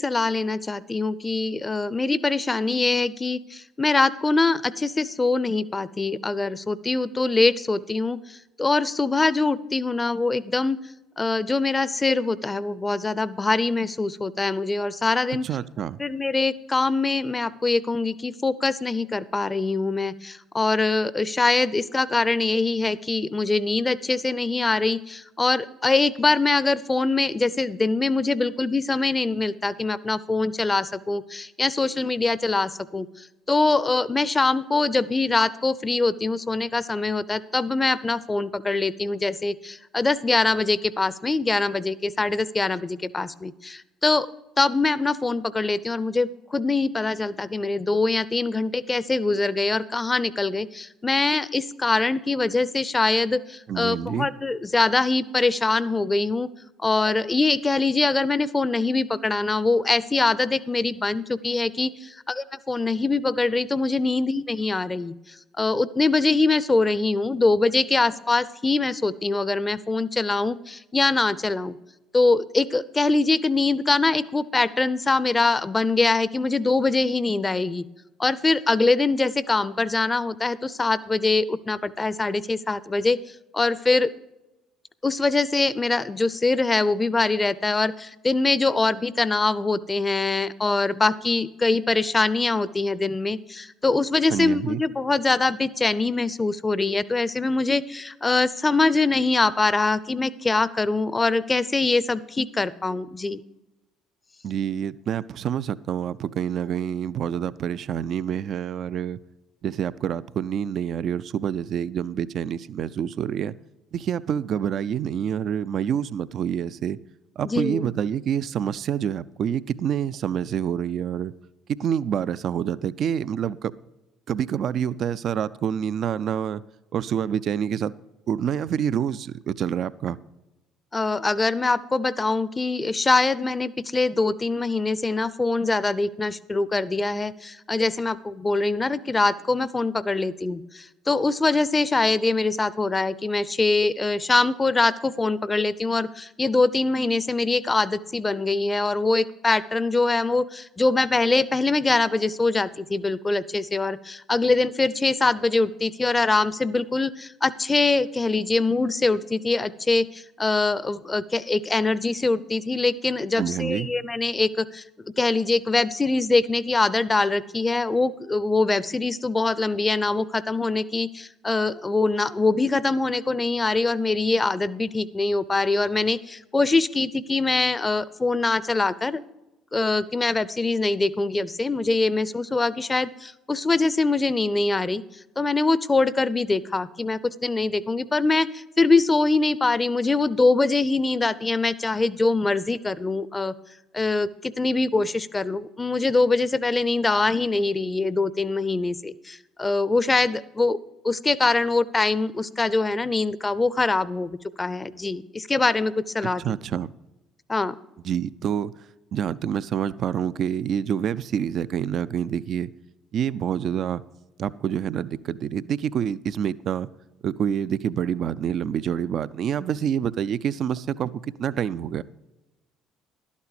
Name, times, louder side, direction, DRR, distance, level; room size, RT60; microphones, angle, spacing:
voice 1, 0.0-10.8 11.2-15.5 16.0-44.3 44.6-56.5 56.8-71.8 72.1-77.9 78.2-83.2 83.5-84.1 85.0-103.4 117.4-117.9 130.9-164.8 165.2-179.2 179.7-185.0 185.4-193.5 193.9-200.8 201.0-206.4 207.5-207.8, left 3 dB, 25° left, 19 dB, 0.6 m, -23 dB
voice 2, 15.4-16.0 53.7-54.3 94.3-94.8 104.4-109.2 109.6-113.6 113.9-117.0 117.4-121.3 121.8-123.7 124.3-126.6 126.9-127.9 128.3-130.2 163.4-163.9 206.2-206.9 208.0-208.7 209.1-212.7 213.1-214.0 214.4-216.9 217.2-222.0, right 8 dB, 55° right, 17 dB, 0.4 m, -27 dB
11.5 x 8.3 x 4.9 m, 1.0 s
hypercardioid pair, 55°, 0 cm